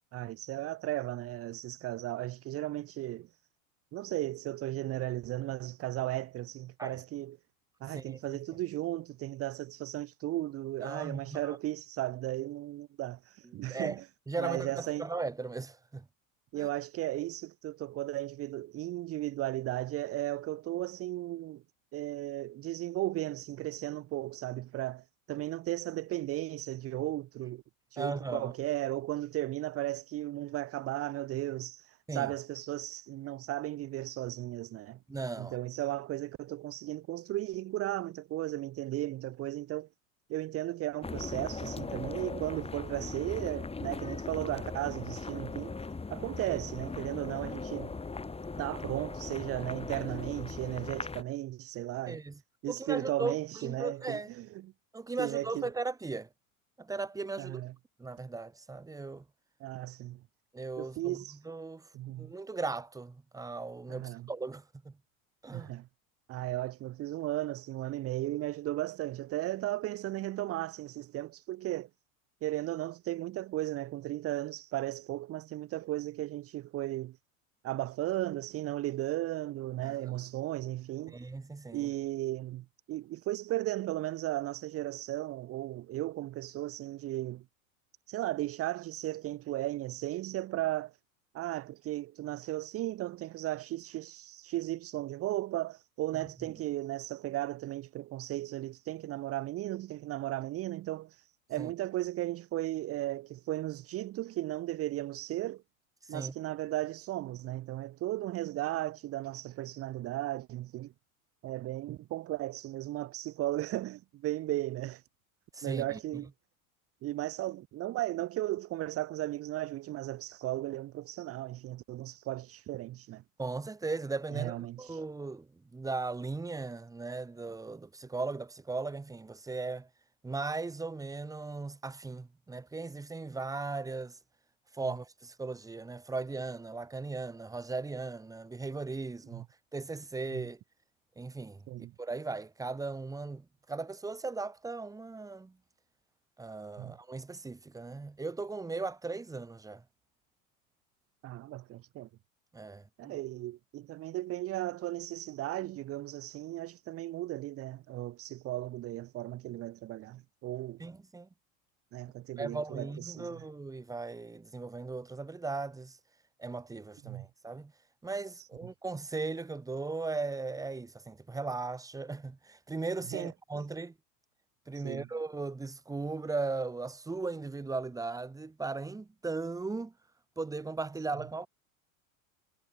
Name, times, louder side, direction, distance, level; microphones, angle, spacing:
voice 1, 0.1-3.3 3.9-7.4 7.8-14.1 14.4-15.1 16.5-21.6 21.9-27.6 27.9-35.0 35.4-39.9 40.3-45.7 46.1-47.9 48.6-52.2 52.6-54.7 55.2-55.6 57.4-57.7 59.6-60.2 60.8-61.4 61.9-62.3 63.9-64.3 65.5-65.9 66.3-71.9 72.4-77.2 77.6-81.2 81.7-87.4 88.1-90.9 91.3-105.6 106.1-110.9 111.4-115.0 115.6-116.3 117.0-123.2 124.3-125.0 139.3-139.4 140.3-140.5 141.7-141.9 146.8-146.9 151.2-152.1 153.0-160.8 161.9-163.5 167.0-167.3 168.4-168.5 173.1-173.6 174.7-175.1, right 16 dB, 35° right, 0.9 m, -35 dB
voice 2, 7.9-8.4 10.8-11.6 13.5-14.0 14.3-16.1 16.6-16.7 28.0-28.5 32.1-32.3 35.1-35.6 46.5-46.6 52.1-52.4 52.7-54.3 54.9-56.3 56.8-57.6 58.0-59.2 60.5-61.9 62.2-64.9 65.4-65.7 79.8-79.9 81.1-81.9 101.6-101.7 106.1-106.3 115.5-116.2 123.4-129.9 130.2-134.2 134.7-139.4 139.7-140.6 141.2-141.6 142.0-145.5 146.4-149.8 152.5-152.8 160.8-161.3 162.4-166.0 166.4-167.7 168.0-173.9 174.7-179.9 180.4-181.5, right 3 dB, 10° right, 1.0 m, -37 dB
sound 1, 41.0-51.2, left 4 dB, 15° left, 5.6 m, -39 dB
hypercardioid pair, 95°, 43 cm